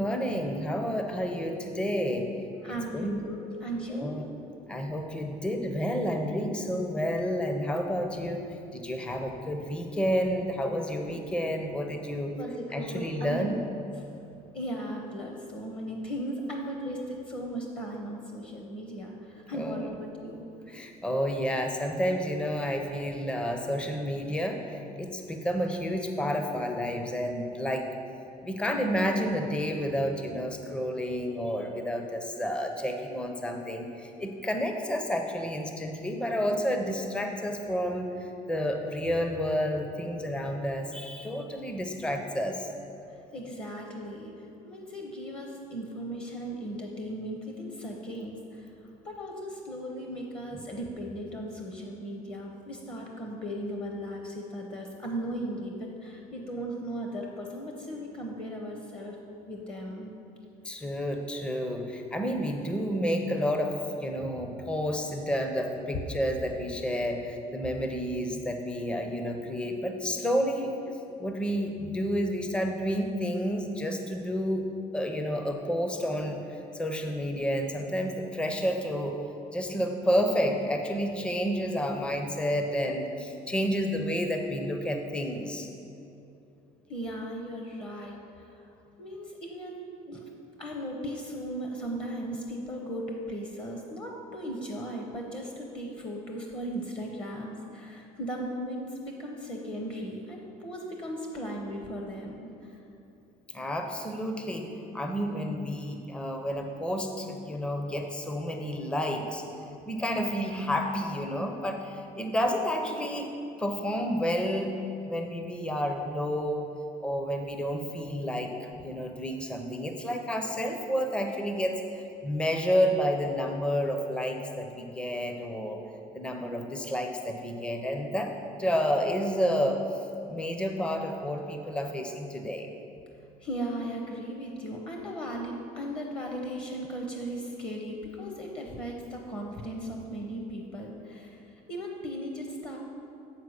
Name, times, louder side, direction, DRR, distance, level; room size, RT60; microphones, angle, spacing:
voice 1, 0.0-2.3 2.6-3.2 3.9-4.3 4.7-8.4 8.7-12.3 12.7-13.6 19.5-19.9 20.7-27.9 28.4-42.7 60.6-70.8 71.2-74.7 74.9-79.2 79.5-85.7 103.5-109.4 109.8-113.3 113.6-114.8 115.0-116.6 117.0-125.8 126.1-128.3 128.6-129.8 130.3-132.7, equal, 5° left, 4 dB, 0.5 m, -30 dB
voice 2, 2.6-4.2 12.3-13.5 14.5-20.5 43.3-44.3 44.6-48.7 49.0-59.2 59.5-60.1 86.9-88.2 88.5-88.7 89.0-90.2 90.6-102.5 133.4-141.4 141.7-142.8, equal, 30° left, 1 dB, 0.8 m, -37 dB
8.2 x 4.6 x 6.4 m, 2.7 s
cardioid pair, 150°, 17 cm